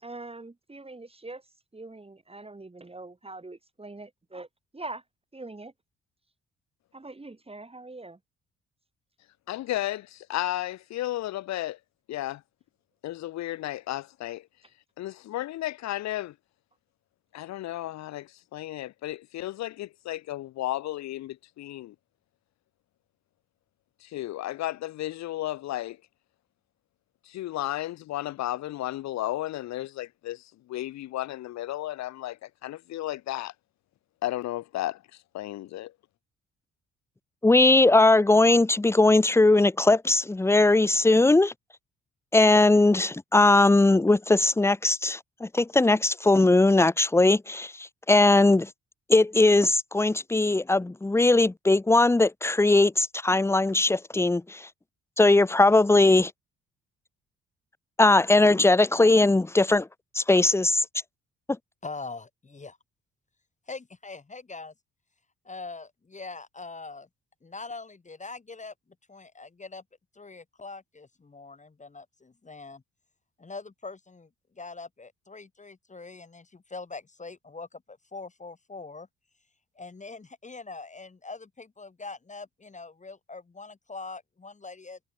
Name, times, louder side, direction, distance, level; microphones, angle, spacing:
voice 1, 0.0-1.4 1.7-4.5 4.7-5.0 5.3-5.7 6.9-8.2, right 2 dB, 20° right, 3.8 m, -42 dB
voice 2, 9.5-11.8 12.1-12.4 13.0-14.5 15.0-16.4 17.3-22.0 24.0-26.0 27.3-33.5 34.2-35.0 35.3-35.9, left 15 dB, 65° left, 1.9 m, -33 dB
voice 3, 37.4-41.5 42.3-47.7 48.1-48.7 49.1-54.6 55.2-56.3 58.0-59.9 60.1-60.8, left 2 dB, 10° left, 0.7 m, -20 dB
voice 4, 61.8-62.8 63.7-64.7 65.5-67.1 67.4-68.7 69.1-69.8 70.1-72.8 73.4-74.3 74.6-79.1 79.8-85.0, left 3 dB, 25° left, 1.7 m, -42 dB
hypercardioid pair, 45°, 29 cm